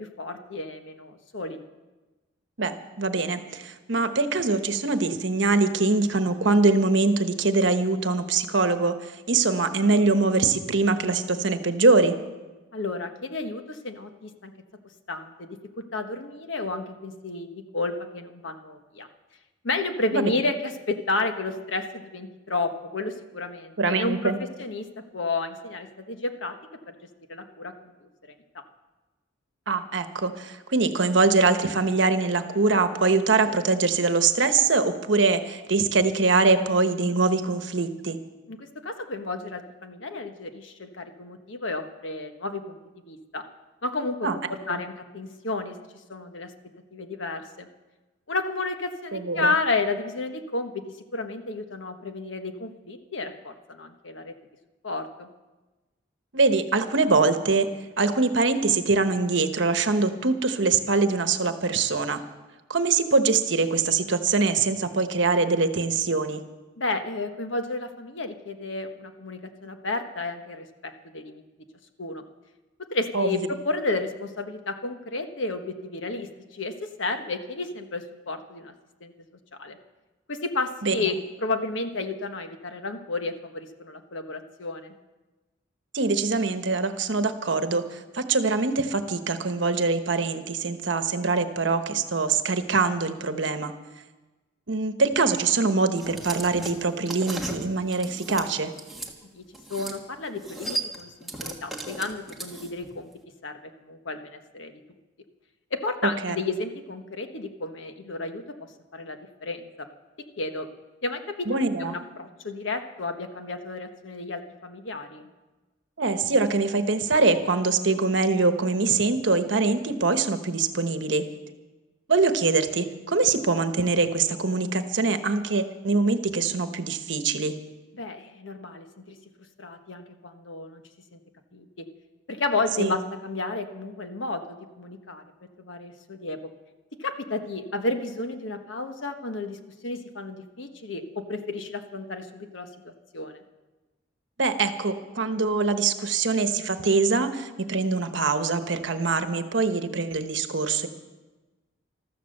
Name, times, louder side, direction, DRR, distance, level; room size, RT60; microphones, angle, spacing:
voice 1, 0.0-1.6 12.7-14.5 15.1-19.1 19.6-24.3 24.6-26.6 26.9-27.0 27.3-28.1 28.5-28.6 38.5-42.8 43.0-43.4 43.8-45.8 46.1-46.5 46.9-47.7 48.3-54.3 54.8-55.3 66.8-71.4 72.0-72.2 72.9-73.4 73.6-78.7 79.0-79.1 79.6-79.8 80.3-85.0 99.3-99.4 99.7-103.1 103.4-104.8 105.7-108.4 108.9-109.9 110.4-110.7 111.0-115.3 127.9-129.2 129.6-130.8 131.1-131.2 131.5-131.9 132.3-135.2 135.6-136.5 137.0-143.4, left 3 dB, 75° left, 7 dB, 1.3 m, -32 dB
voice 2, 2.6-12.2 20.1-20.3 23.8-24.4 29.7-38.2 44.2-44.4 44.7-44.8 49.1-49.5 56.3-57.7 58.0-62.2 62.7-66.4 73.1-73.4 80.8-80.9 85.9-93.7 94.7-98.7 106.2-106.4 111.5-111.9 116.0-121.2 122.1-127.5 132.8-132.9 144.4-150.9, right 3 dB, 70° right, 9 dB, 1.1 m, -23 dB
sound 1, 96.0-99.1 99.5-100.0 100.2-102.9, right 2 dB, ahead, 1.5 m, -36 dB
14.5 x 13.0 x 6.6 m, 1.1 s
head